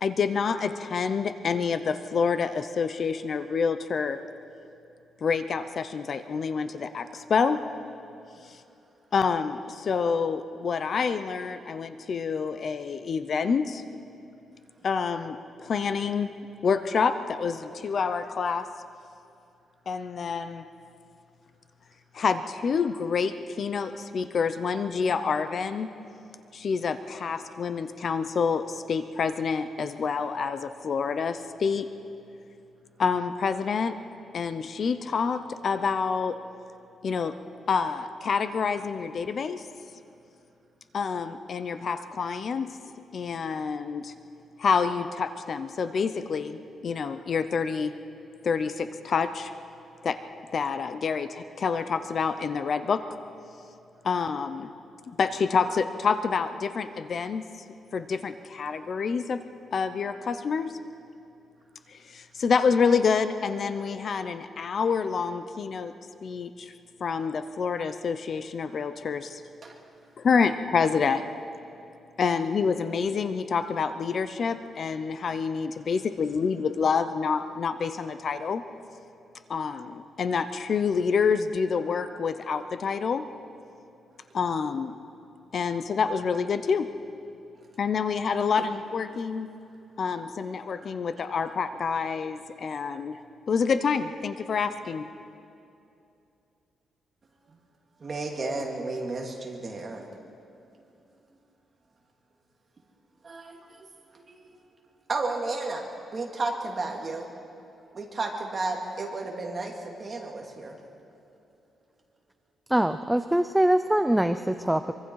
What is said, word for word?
I did not attend any of the Florida Association of Realtor breakout sessions. I only went to the expo. Um, so what I learned, I went to a event um, planning workshop that was a two hour class, and then had two great keynote speakers. One, Gia Arvin. She's a past Women's Council state president as well as a Florida state um, president. And she talked about, you know, uh, categorizing your database um, and your past clients and how you touch them. So basically, you know, your thirty, thirty-six touch that, that uh, Gary T- Keller talks about in the Red Book. Um, but she talks talked about different events for different categories of, of your customers. So that was really good. And then we had an hour long keynote speech from the Florida Association of Realtors current president. And he was amazing. He talked about leadership and how you need to basically lead with love, not, not based on the title. Um, and that true leaders do the work without the title. Um, and so that was really good too. And then we had a lot of networking, um, some networking with the R PAC guys, and it was a good time. Thank you for asking. Megan, we missed you there. Oh, and Anna, we talked about you. We talked about it would have been nice if Anna was here. Oh, I was going to say, that's not nice to talk about.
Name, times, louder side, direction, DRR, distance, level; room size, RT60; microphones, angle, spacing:
voice 1, 0.0-4.2 5.2-7.8 8.4-8.6 9.1-13.8 14.8-16.3 16.6-18.8 19.9-20.7 22.1-25.9 26.5-31.9 33.0-34.0 34.3-36.4 37.0-37.4 37.7-39.7 40.9-44.1 44.6-48.0 48.4-49.6 50.0-50.2 50.5-53.2 54.0-54.7 55.1-57.5 57.9-59.4 59.7-60.8 61.9-65.9 66.2-66.7 67.0-69.4 70.2-71.3 72.2-78.6 79.5-83.3 84.3-85.0 85.5-86.9 87.8-89.5 90.0-93.2 93.5-95.1, left 5 dB, 40° left, 11 dB, 0.6 m, -27 dB
voice 2, 98.0-100.0 103.2-103.9 104.1-104.5 105.1-105.9 106.1-107.2 107.9-110.8, right 3 dB, 30° right, 0 dB, 2.6 m, -33 dB
voice 3, 112.7-114.9, right 1 dB, 5° right, 10 dB, 0.4 m, -23 dB
24.5 x 24.0 x 4.7 m, 2.7 s
wide cardioid pair, 165°, 0 cm